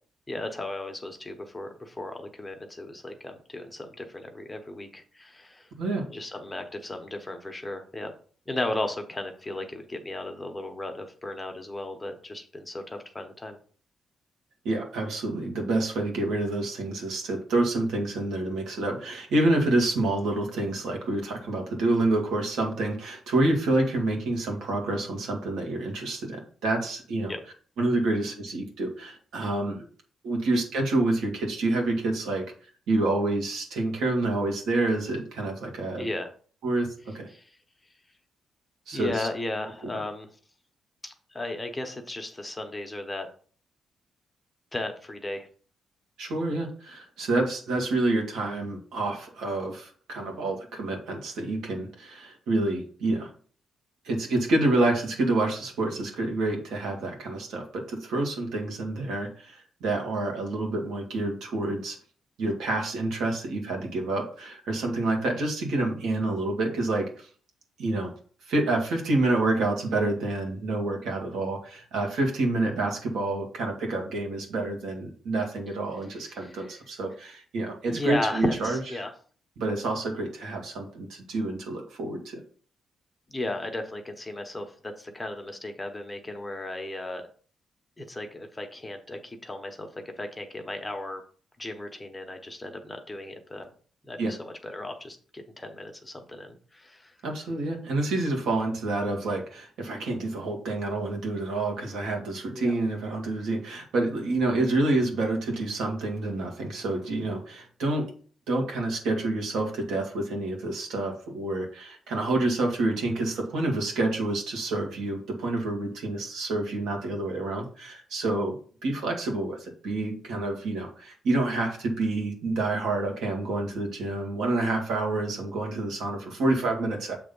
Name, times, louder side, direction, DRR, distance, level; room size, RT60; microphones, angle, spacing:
voice 1, 0.3-5.7 6.1-8.1 8.5-13.6 27.3-27.4 36.0-36.3 37.3-37.5 38.9-40.3 41.0-43.3 44.7-45.5 76.3-76.7 77.9-79.1 83.3-87.2 88.0-91.2 91.6-93.7 94.1-97.1 102.5-102.7, left 1 dB, 15° left, 5 dB, 0.9 m, -35 dB
voice 2, 14.6-27.3 27.8-29.9 30.2-32.5 32.9-36.1 36.6-37.3 38.9-39.3 46.2-53.3 54.0-62.0 62.4-67.3 67.8-68.1 68.4-78.8 79.6-82.4 94.2-94.3 97.2-108.1 108.5-118.5 118.8-127.1, right 2 dB, 90° right, 1 dB, 2.1 m, -28 dB
7.5 x 3.4 x 5.4 m, 0.43 s
cardioid pair, 130°, 0 cm